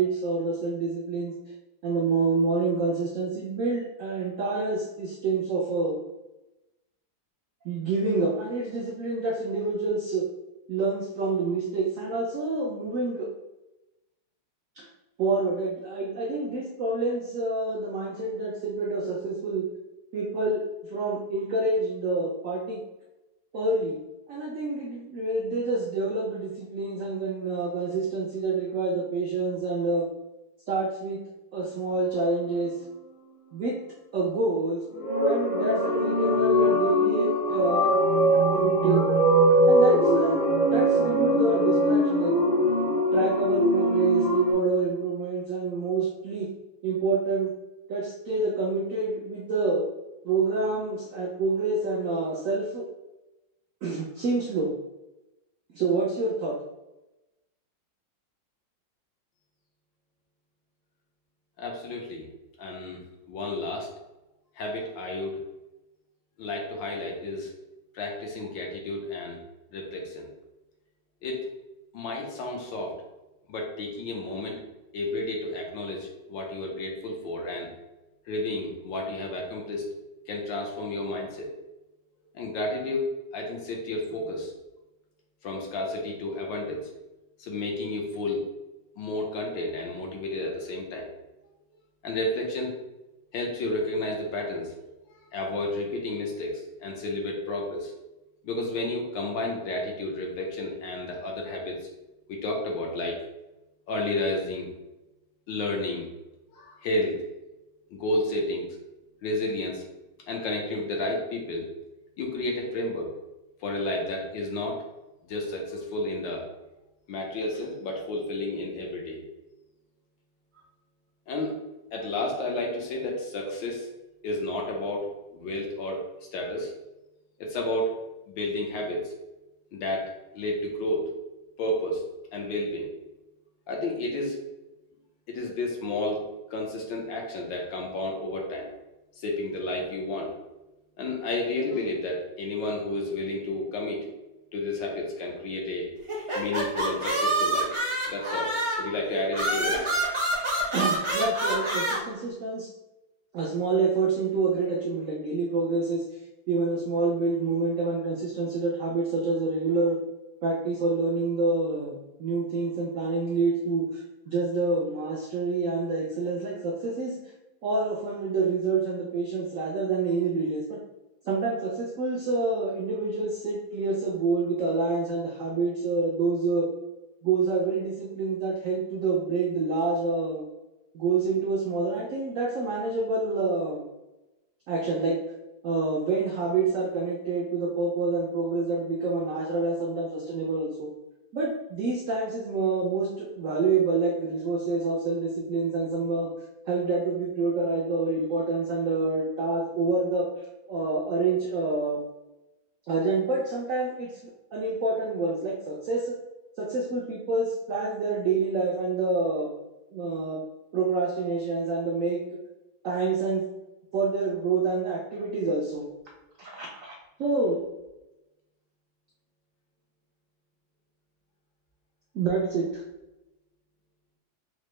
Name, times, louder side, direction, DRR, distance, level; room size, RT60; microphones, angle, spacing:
voice 1, 0.0-1.3 1.8-6.0 7.6-10.2 10.7-13.3 14.8-14.9 15.2-19.6 20.1-22.8 23.5-24.0 24.3-30.1 30.7-31.2 31.5-32.7 33.5-33.8 34.1-34.8 35.2-37.9 38.5-39.1 39.7-42.3 43.1-46.5 46.8-47.5 47.9-49.8 50.2-52.9 53.8-54.7 55.7-56.6 150.7-152.7 153.3-156.0 156.5-160.0 160.4-167.2 167.6-170.8 171.2-176.7 177.2-180.4 180.9-183.8 184.7-185.2 185.6-190.9 191.3-196.3 196.7-200.3 200.7-202.1 202.9-206.2 206.6-209.5 209.9-210.4 210.7-212.2 212.8-213.4 213.9-215.8 216.4-216.9 217.2-217.6 222.1-222.8, right 3 dB, 75° right, -1 dB, 0.7 m, -27 dB
sound 1, 34.9-44.5, equal, 55° left, 0.6 m, -22 dB
voice 2, 61.6-62.3 62.6-63.0 63.3-63.9 64.6-65.4 66.4-67.5 67.9-69.4 69.7-70.3 71.2-71.4 71.9-72.9 73.5-74.6 74.9-77.7 78.3-79.9 80.3-81.5 82.3-83.0 83.3-84.5 85.4-86.9 87.4-88.4 89.0-91.1 92.0-92.7 93.3-94.7 95.3-97.9 98.4-101.8 102.3-103.2 103.9-104.7 105.5-106.1 106.5-107.2 107.9-108.6 109.2-109.8 110.3-111.7 112.2-113.1 113.6-114.8 115.3-116.4 117.1-119.2 121.3-121.5 121.9-123.9 124.2-126.0 126.3-126.7 127.4-127.9 128.3-129.1 129.7-131.1 131.6-132.0 132.3-132.9 133.7-134.4 135.3-136.2 136.5-138.7 139.2-140.3 141.0-144.0 144.5-145.9 146.3-147.7 148.1-148.5 148.8-149.9, left 2 dB, 80° left, 0 dB, 1.6 m, -31 dB
sound 2, 146.1-148.9 149.3-152.0, right 1 dB, 50° right, 0.3 m, -27 dB
4.9 x 2.1 x 3.1 m, 0.99 s
omnidirectional pair, 2.0 m